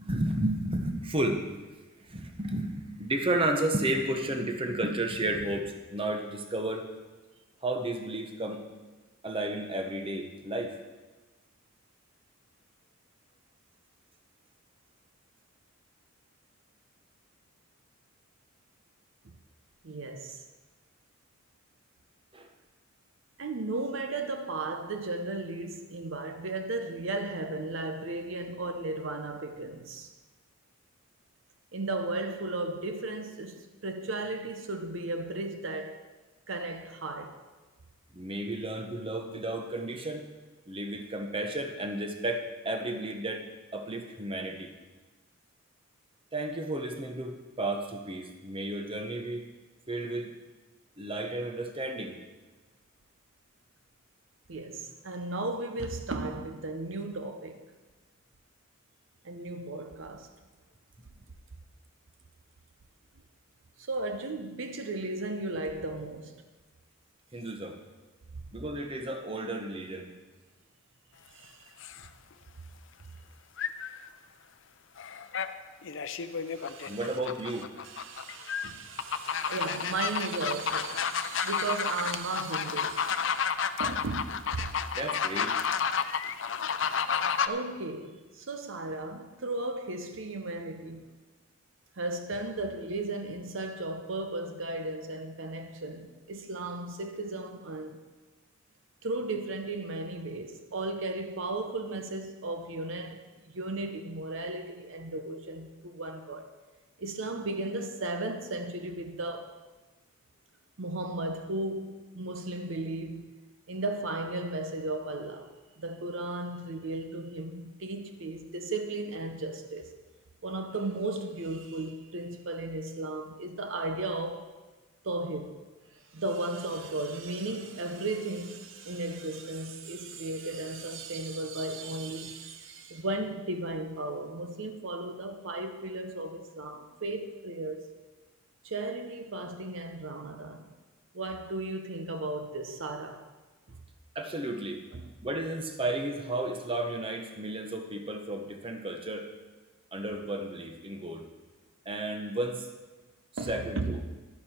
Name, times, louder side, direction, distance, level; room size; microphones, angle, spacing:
voice 1, 0.0-1.7 2.0-6.9 7.6-8.6 9.2-10.7 22.3-22.5 38.1-40.3 40.7-43.5 43.7-44.7 46.3-49.5 49.9-50.3 51.0-52.2 67.3-67.8 68.5-70.1 76.9-77.7 85.0-85.6 144.1-144.8 145.2-149.3 149.9-151.3 151.8-152.7 153.5-154.0, right 1 dB, 25° right, 1.0 m, -32 dB
voice 2, 19.8-20.5 23.4-30.1 31.7-36.0 36.5-37.4 54.5-57.6 59.2-60.3 63.8-66.4 71.3-71.7 76.2-77.2 77.8-83.4 83.8-84.7 87.4-91.1 92.0-98.0 99.0-106.5 107.0-109.5 110.8-113.3 113.7-115.5 115.8-119.9 120.4-124.4 125.0-125.5 125.9-137.9 138.6-140.7 141.1-143.2 143.7-143.8 144.9-145.1 153.4-154.0, right 2 dB, 70° right, 0.8 m, -35 dB
sound 1, 71.8-72.1 73.6-74.1 75.0-75.5 75.8-78.7 79.0-87.5, left 7 dB, 65° left, 0.5 m, -31 dB
11.5 x 10.5 x 4.4 m
head